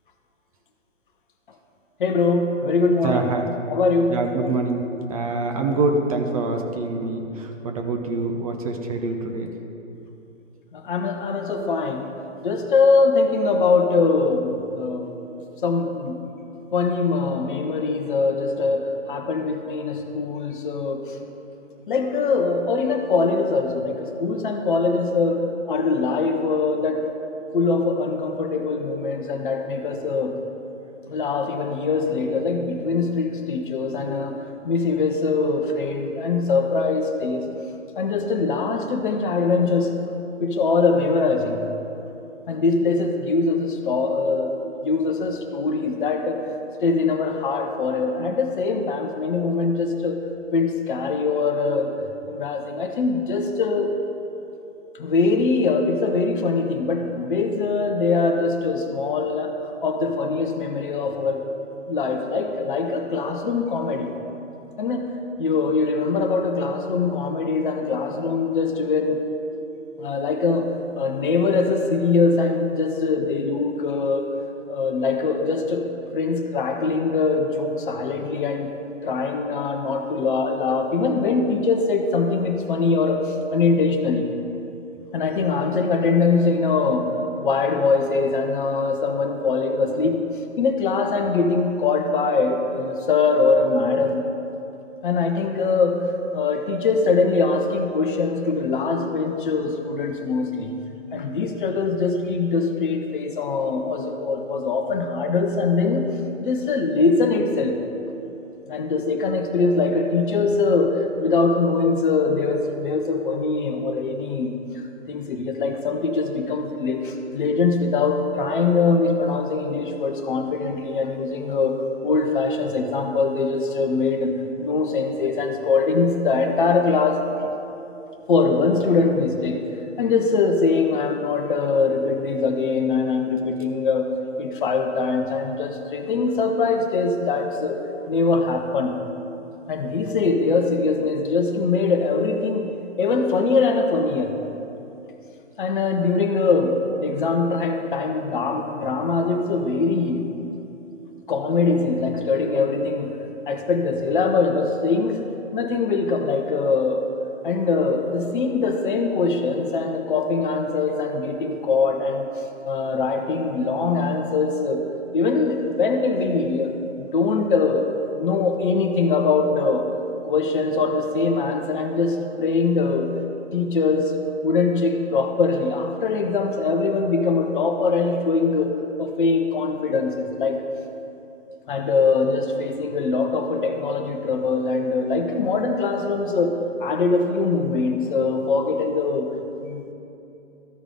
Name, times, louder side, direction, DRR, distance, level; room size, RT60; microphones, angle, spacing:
voice 1, 2.0-3.4 3.7-4.2 10.7-12.1 12.4-15.1 15.6-16.2 16.7-21.2 21.9-27.0 27.5-30.4 31.1-37.5 38.0-39.9 40.4-41.6 42.5-44.5 44.8-46.4 46.8-50.2 50.5-52.0 52.3-54.0 54.9-59.5 59.8-61.4 61.9-64.1 64.8-65.1 65.4-69.2 70.0-70.7 71.0-74.3 74.7-78.7 79.0-84.3 85.1-87.1 87.4-90.3 90.6-94.2 95.0-96.0 96.3-100.7 101.1-106.1 106.4-107.8 108.7-114.6 115.1-121.8 122.0-124.3 124.6-127.5 128.3-129.6 130.0-134.1 134.4-139.0 139.7-142.7 143.0-144.3 145.6-150.3 151.3-153.2 153.5-157.1 157.4-162.3 162.6-164.8 165.1-166.7 167.1-167.9 168.1-169.9 170.2-173.1 173.5-180.6 181.7-189.9, left 4 dB, 45° left, 5 dB, 0.8 m, -22 dB
voice 2, 3.0-3.5 4.1-9.5, right 3 dB, 30° right, 3 dB, 0.6 m, -25 dB
13.5 x 4.8 x 3.7 m, 2.8 s
figure-of-eight pair, 140°, 37 cm